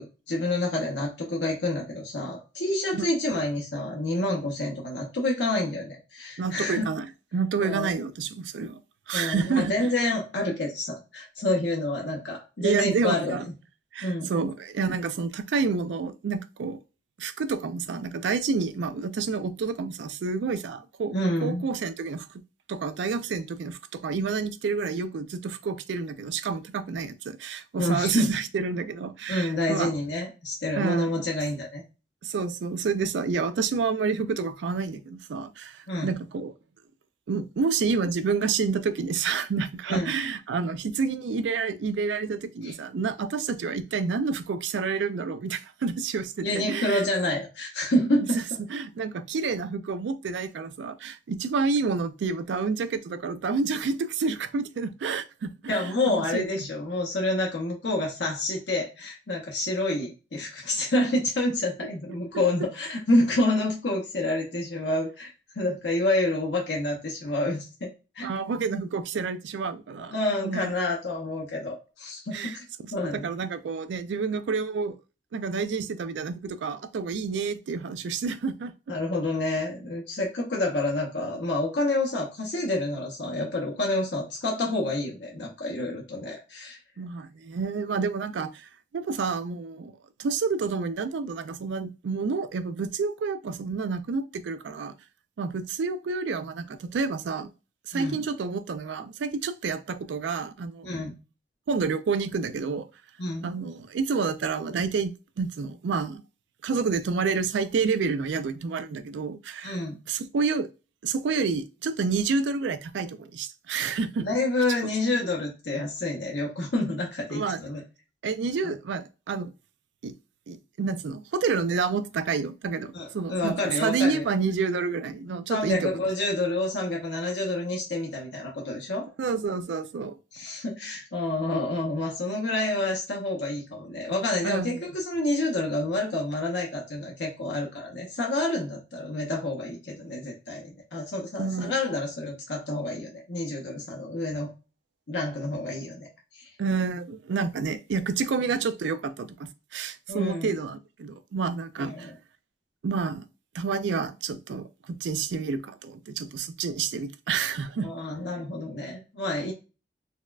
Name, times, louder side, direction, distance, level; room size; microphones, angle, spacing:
voice 1, 0.0-6.9 7.6-7.9 9.1-13.5 14.0-14.4 21.1-21.7 27.8-28.3 29.3-31.8 35.9-36.2 39.9-40.1 42.6-42.7 46.4-48.4 55.7-65.3 65.5-67.9 68.2-68.3 70.1-72.6 72.9-73.3 78.9-86.8 97.9-98.2 100.8-101.2 103.2-103.5 109.6-110.0 114.2-117.8 122.9-124.3 125.5-129.0 130.3-144.5 145.1-146.1 146.3-146.5 150.1-150.6 151.8-152.1 157.8-159.5, left 2 dB, 75° left, 0.7 m, -28 dB
voice 2, 6.4-8.8 9.1-9.7 12.6-13.4 13.9-16.8 17.2-22.3 22.7-29.9 30.7-31.1 32.2-36.5 37.3-47.1 48.3-55.8 56.1-56.4 68.2-70.1 70.4-70.7 72.3-72.6 72.8-75.0 75.3-78.7 87.0-89.9 90.2-94.9 95.4-97.5 97.9-100.9 101.7-102.9 103.4-105.1 105.4-106.2 106.6-109.8 110.1-110.7 111.0-114.3 117.3-117.6 118.2-119.5 120.0-120.1 120.5-126.0 129.2-130.1 134.4-134.8 141.4-141.7 146.6-152.1 152.8-153.3 153.5-157.9, right 5 dB, 85° right, 0.4 m, -29 dB
4.1 x 2.2 x 2.3 m
head